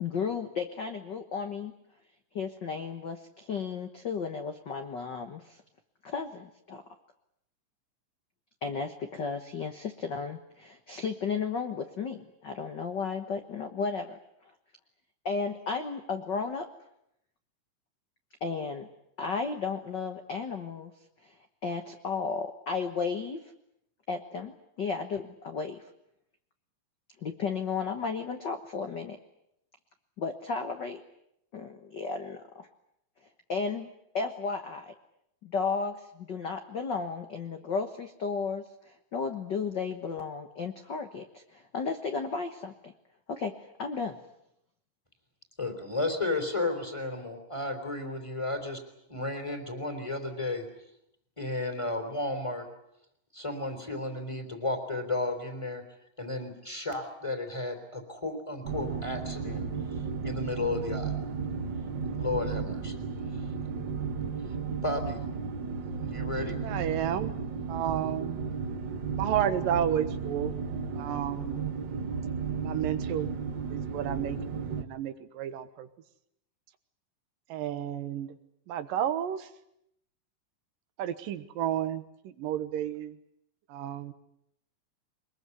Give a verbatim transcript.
grew that kind of grew on me. His name was King too, and it was my mom's cousin's dog. And that's because he insisted on sleeping in the room with me. I don't know why, but you know, whatever. And I'm a grown up, and I don't love animals at all. I wave at them. Yeah, I do. I wave. Depending on, I might even talk for a minute. But tolerate, mm, yeah, no. And F Y I, dogs do not belong in the grocery stores, nor do they belong in Target, unless they're going to buy something. Okay, I'm done. Look, unless they're a service animal, I agree with you. I just ran into one the other day in uh, Walmart. Someone feeling the need to walk their dog in there and then shocked that it had a quote unquote accident in the middle of the aisle. Lord have mercy. Bobby, you ready? I am. Um, my heart is always full. Um, my mental is what I make it, and I make it great on purpose. And my goals are to keep growing, keep motivating, um,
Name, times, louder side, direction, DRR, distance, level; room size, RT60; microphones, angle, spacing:
voice 1, 0.0-1.7 2.3-5.6 6.0-6.8 8.6-14.2 15.2-16.6 18.4-18.9 19.2-20.9 21.2-21.3 21.6-23.5 24.1-24.5 24.8-25.8 27.2-29.2 30.2-31.0 31.5-32.7 33.5-33.9 34.1-34.9 35.4-42.9 43.3-43.5 43.8-44.2, left 5 dB, 55° left, 6 dB, 1.3 m, -34 dB
voice 2, 45.6-48.8 49.1-50.7 51.4-52.7 53.3-55.8 56.2-59.6 60.2-61.2 62.1-63.0 63.3-63.5 64.8-65.2 66.0-66.6, left 2 dB, 10° left, 6 dB, 3.2 m, -33 dB
sound 1, 58.6-74.8, right 5 dB, 65° right, 1.1 m, -34 dB
voice 3, 66.6-67.4 67.7-68.4 69.2-70.6 71.0-71.7 72.6-73.3 73.7-74.4 74.8-75.9 77.5-78.4 78.7-79.5 81.0-83.2 83.7-84.1, right 10 dB, 85° right, 11 dB, 2.9 m, -31 dB
22.5 x 21.5 x 9.6 m, 0.78 s
omnidirectional pair, 3.8 m